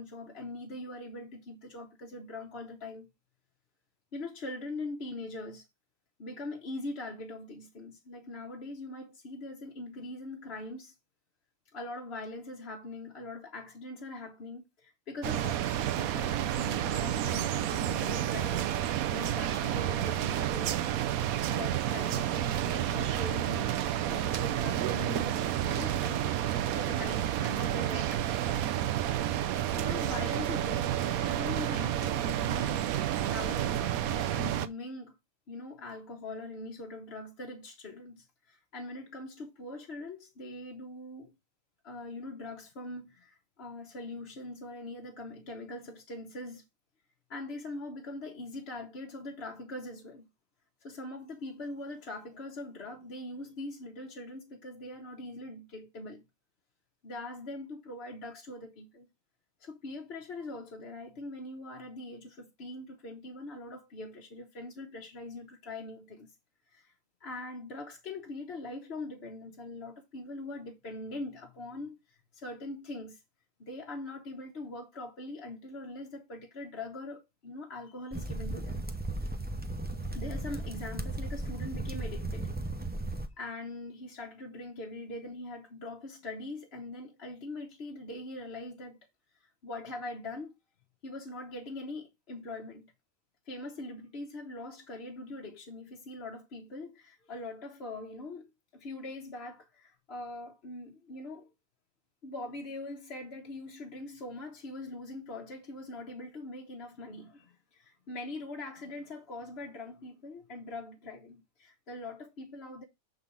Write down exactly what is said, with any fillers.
job, and neither you are able to keep the job because you're drunk all the time. You know, children and teenagers become an easy target of these things. Like nowadays, you might see there's an increase in crimes, a lot of violence is happening, a lot of accidents are happening because of consuming, you know, alcohol or any sort of drugs, the rich children's. And when it comes to poor children's, they do, uh, you know, drugs from uh, solutions or any other chem- chemical substances, and they somehow become the easy targets of the traffickers as well. So some of the people who are the traffickers of drug, they use these little children because they are not easily detectable. They ask them to provide drugs to other people. So peer pressure is also there. I think when you are at the age of fifteen to twenty-one, a lot of peer pressure. Your friends will pressurize you to try new things. And drugs can create a lifelong dependence. A lot of people who are dependent upon certain things, they are not able to work properly until or unless that particular drug or you know alcohol is given to them. There are some examples like a student became addicted and he started to drink every day, then he had to drop his studies, and then ultimately the day he realized that what have I done, he was not getting any employment. Famous celebrities have lost career due to addiction. If you see a lot of people, a lot of uh, you know a few days back, uh, mm, you know Bobby Deol said that he used to drink so much he was losing project, he was not able to make enough money. Many road accidents are caused by drunk people and drug driving. There are a lot of people out there.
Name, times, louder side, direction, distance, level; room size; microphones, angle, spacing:
voice 1, 0.0-3.1 4.1-5.7 6.2-10.9 11.7-18.8 19.1-20.8 21.5-26.4 26.7-28.3 29.4-32.9 33.3-35.1 35.5-41.3 41.8-46.6 47.3-50.3 50.8-56.2 57.0-59.1 59.6-66.3 66.7-66.9 67.2-73.2 73.6-78.9 79.2-79.3 80.1-82.6 83.4-89.0 89.4-90.5 91.0-92.9 93.5-101.5 102.2-112.8, left 2 dB, 50° left, 1.3 m, -42 dB
sound 1, 15.2-34.7, right 11 dB, 85° right, 1.1 m, -30 dB
sound 2, 78.1-83.3, right 2 dB, 10° right, 0.7 m, -36 dB
7.3 x 4.0 x 5.3 m
omnidirectional pair, 1.5 m